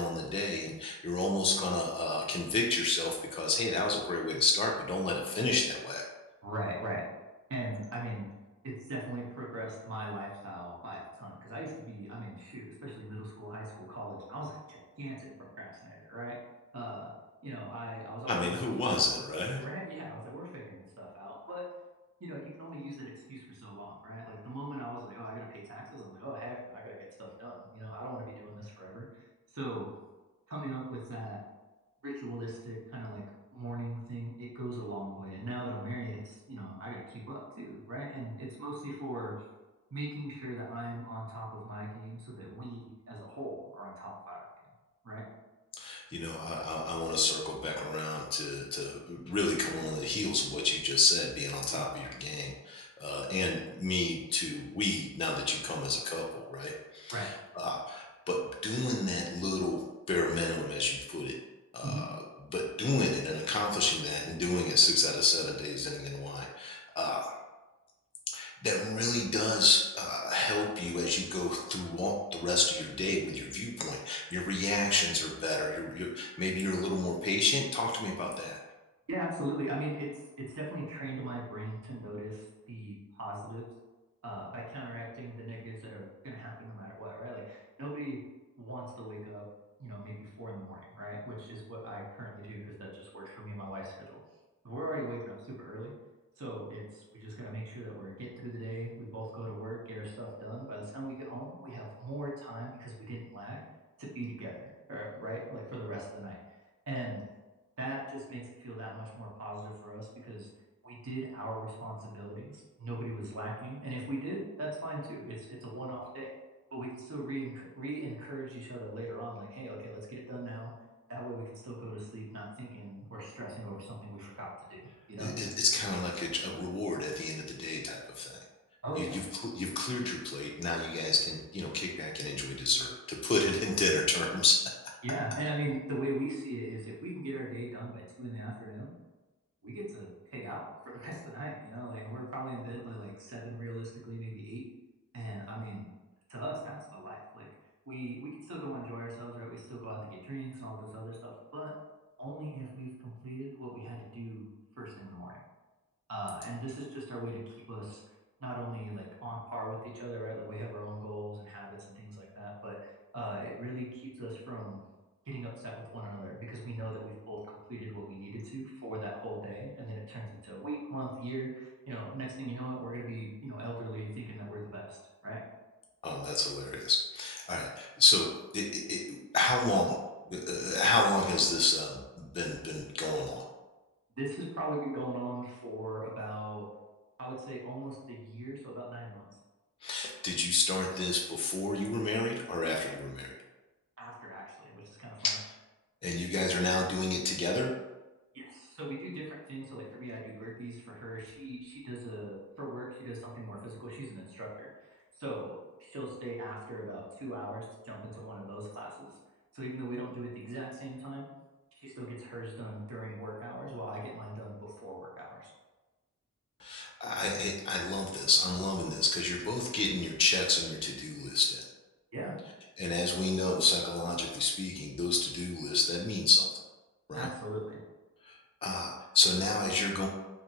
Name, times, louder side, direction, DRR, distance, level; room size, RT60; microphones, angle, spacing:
voice 1, 0.0-6.1 18.3-19.6 45.8-57.3 57.6-61.3 61.7-62.1 62.5-67.4 68.3-78.6 125.2-128.4 129.0-134.6 176.0-178.3 178.5-180.0 180.3-183.4 189.8-193.3 195.2-195.3 196.0-197.7 216.6-221.7 222.8-226.5 227.1-227.3 228.2-230.1, left 3 dB, 25° left, 0 dB, 0.3 m, -31 dB
voice 2, 6.4-7.0 7.5-8.3 8.6-16.3 16.7-17.1 17.4-19.0 19.5-21.6 22.2-29.3 29.5-29.9 30.5-31.4 32.0-33.2 33.5-39.3 39.9-44.4 45.0-45.2 51.7-51.8 57.1-57.3 61.8-62.0 79.1-83.6 84.2-88.2 88.6-89.4 89.8-94.2 94.6-95.9 96.4-103.6 104.0-106.6 106.9-107.2 107.8-110.5 110.8-116.3 116.7-120.7 121.1-125.3 128.8-129.2 133.6-133.7 135.0-138.9 139.6-144.6 145.1-145.9 146.3-147.5 147.9-151.7 152.2-154.5 154.8-155.4 156.1-158.0 158.4-164.8 165.3-175.4 184.2-186.6 187.2-189.2 194.0-195.4 198.3-204.9 205.2-209.1 209.5-211.3 211.8-215.5 222.1-222.4 227.2-227.8, right 1 dB, 70° right, -3 dB, 0.8 m, -40 dB
2.8 x 2.7 x 2.6 m, 1.1 s
head